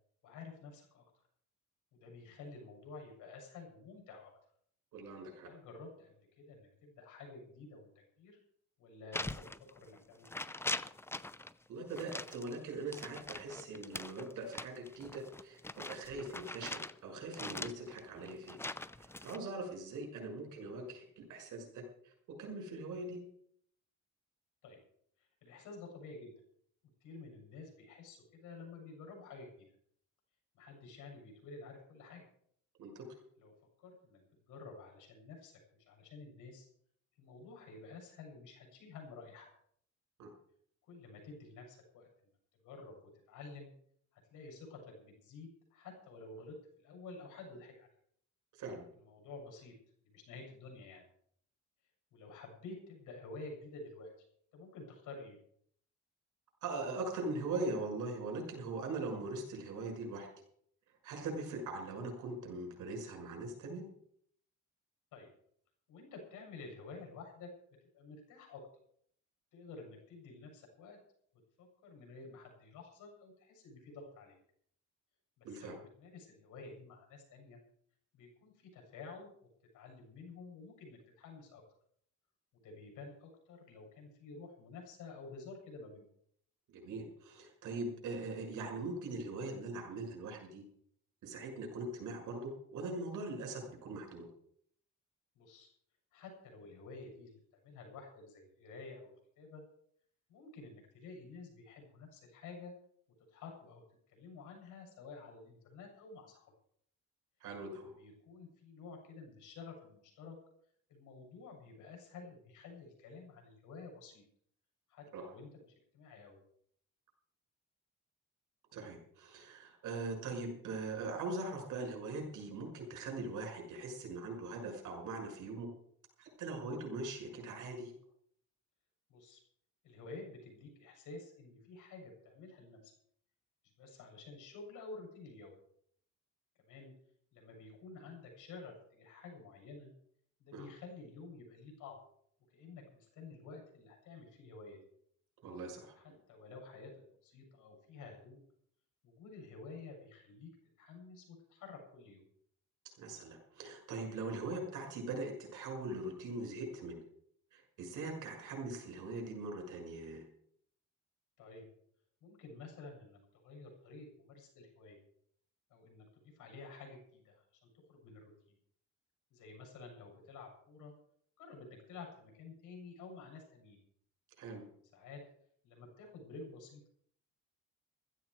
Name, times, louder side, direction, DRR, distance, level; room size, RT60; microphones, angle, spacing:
voice 1, 0.2-1.0 1.9-4.3 5.4-8.4 8.8-10.5 24.6-24.8 25.2-26.3 27.0-29.6 30.5-32.3 33.4-33.5 33.8-36.7 37.2-39.5 40.8-42.1 42.6-43.0 43.3-43.7 44.1-47.9 49.0-49.7 50.0-51.0 52.1-54.3 54.5-55.4 65.1-65.3 65.9-67.5 67.9-68.6 69.5-71.0 71.6-74.4 75.4-77.6 78.1-79.3 79.7-81.6 82.6-86.0 95.3-95.7 96.1-99.6 100.3-102.7 103.3-106.5 107.7-110.4 110.9-114.2 114.9-115.7 115.9-116.4 129.1-129.4 129.8-132.9 133.8-135.6 136.6-136.9 137.3-139.9 140.4-142.0 142.5-144.8 146.0-148.4 149.0-150.5 150.8-152.2 161.4-161.6 162.2-163.2 163.4-165.0 165.7-168.3 169.3-170.9 171.4-173.8 174.9-175.2 175.6-176.9, left 3 dB, 85° left, 1 dB, 7.7 m, -51 dB
voice 2, 4.9-5.5 11.7-18.6 19.0-23.2 32.8-33.0 40.2-40.3 48.5-48.9 56.6-60.3 61.0-63.8 75.4-75.7 86.7-90.6 91.2-94.3 107.4-107.9 115.1-115.2 118.7-125.7 126.2-127.9 140.5-140.7 145.4-146.2 153.0-157.0 157.5-160.3 174.4-174.6, right 2 dB, 80° right, 1 dB, 6.4 m, -41 dB
sound 1, 9.1-10.0 10.2-11.5 11.9-17.0 17.3-19.4, left 2 dB, 10° left, 0.7 m, -42 dB
16.0 x 14.5 x 4.8 m, 0.65 s
cardioid pair, 90°, 30 cm